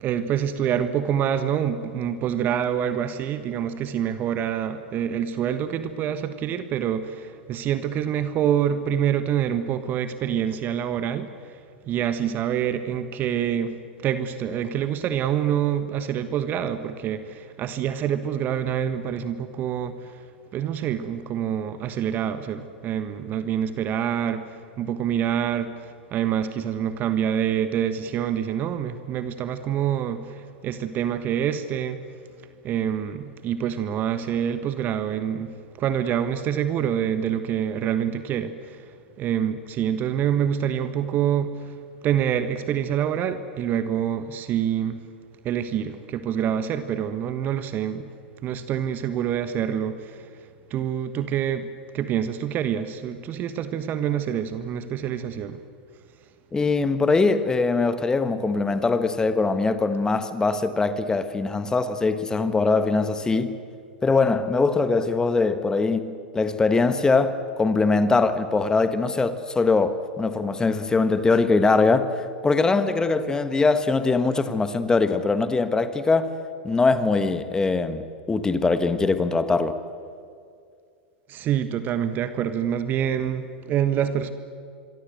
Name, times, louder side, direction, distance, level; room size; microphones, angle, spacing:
voice 1, 0.0-11.6 11.9-13.8 14.0-20.2 20.5-32.0 32.6-38.8 39.2-41.7 42.0-45.0 45.4-48.1 48.4-50.3 50.7-51.7 51.9-55.6 81.3-84.3, right 9 dB, 35° right, 1.4 m, -26 dB
voice 2, 56.5-63.6 64.0-72.1 72.4-76.3 76.6-79.8, left 3 dB, 10° left, 1.5 m, -22 dB
27.0 x 23.5 x 7.9 m
figure-of-eight pair, 95°, 5 cm